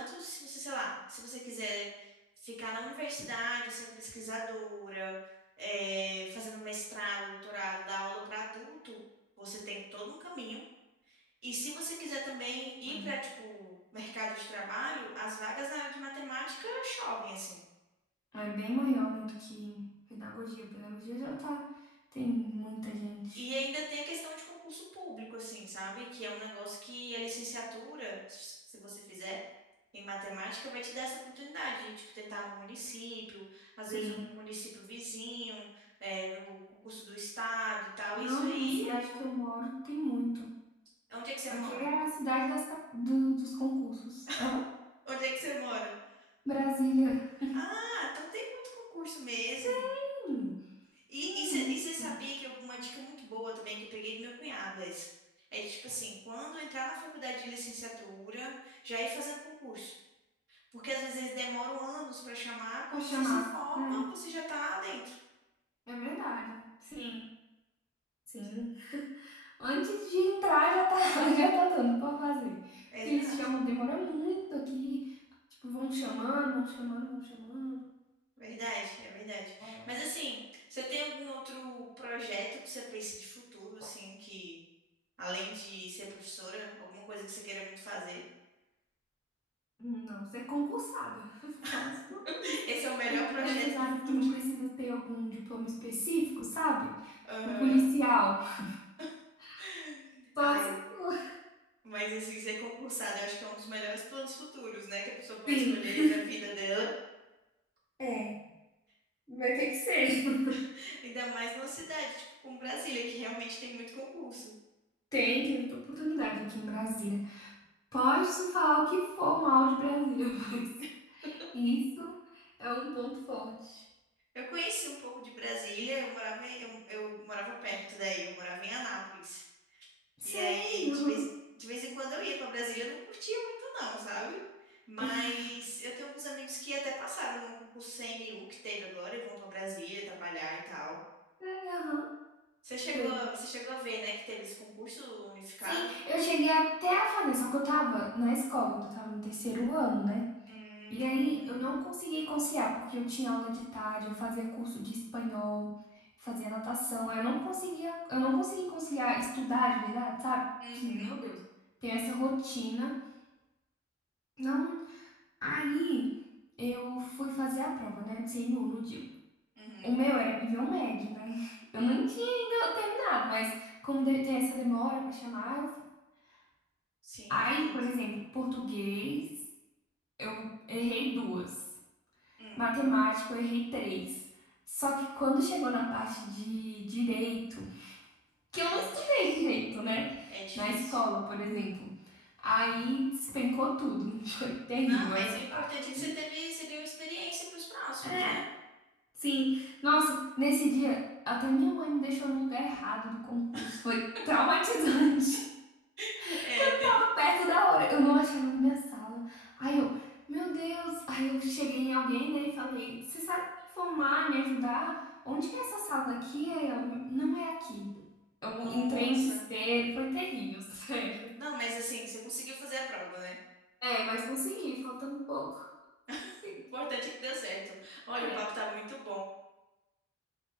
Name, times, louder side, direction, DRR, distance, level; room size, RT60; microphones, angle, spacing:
voice 1, 0.0-2.1 2.4-5.1 5.6-9.0 9.4-10.6 11.4-17.6 23.3-29.4 29.9-39.2 41.1-41.9 44.3-44.5 45.0-45.9 47.5-49.8 51.1-55.1 55.5-59.9 60.5-65.2 72.9-73.3 78.4-80.4 80.7-84.6 85.2-88.2 91.6-91.9 92.4-94.2 97.2-97.8 99.0-99.1 99.6-100.8 101.8-106.9 110.5-114.5 120.8-120.9 124.3-129.4 129.7-129.9 130.2-131.2 131.6-141.0 142.6-145.9 150.5-151.6 160.6-161.1 169.6-170.0 177.0-177.7 182.4-182.7 188.6-189.2 190.3-191.0 194.8-198.5 203.5-203.8 206.0-206.9 218.5-219.4 221.3-223.4 226.1-226.4 226.7-229.2, right 1 dB, 60° right, -5 dB, 0.8 m, -40 dB
voice 2, 18.3-19.8 20.1-21.6 22.1-23.4 33.9-34.2 38.2-40.4 41.5-44.6 46.5-47.6 49.6-50.5 51.2-51.6 52.0-52.1 62.9-63.4 63.8-64.0 65.9-66.6 66.9-67.2 68.3-75.0 75.6-77.9 79.6-79.9 89.8-92.5 93.1-97.1 97.6-98.8 99.5-99.7 100.4-101.4 105.5-106.2 108.0-108.3 109.3-110.6 115.1-117.5 117.9-120.7 121.2-123.8 130.2-131.2 135.0-135.5 141.4-142.1 142.9-143.1 145.7-150.2 150.9-155.7 156.2-160.4 160.7-161.4 161.8-163.0 164.4-165.1 165.4-166.1 166.6-169.1 169.8-175.7 177.3-179.3 180.2-181.5 182.6-184.2 184.7-188.0 188.5-191.9 192.4-196.1 198.0-198.4 199.2-201.0 201.3-204.0 204.3-205.4 206.2-213.4 213.8-215.0 215.2-217.9 218.4-221.3 223.8-225.7 226.4-226.5 228.1-228.4, equal, 20° left, -6 dB, 0.6 m, -32 dB
2.1 x 2.0 x 3.0 m, 0.97 s
head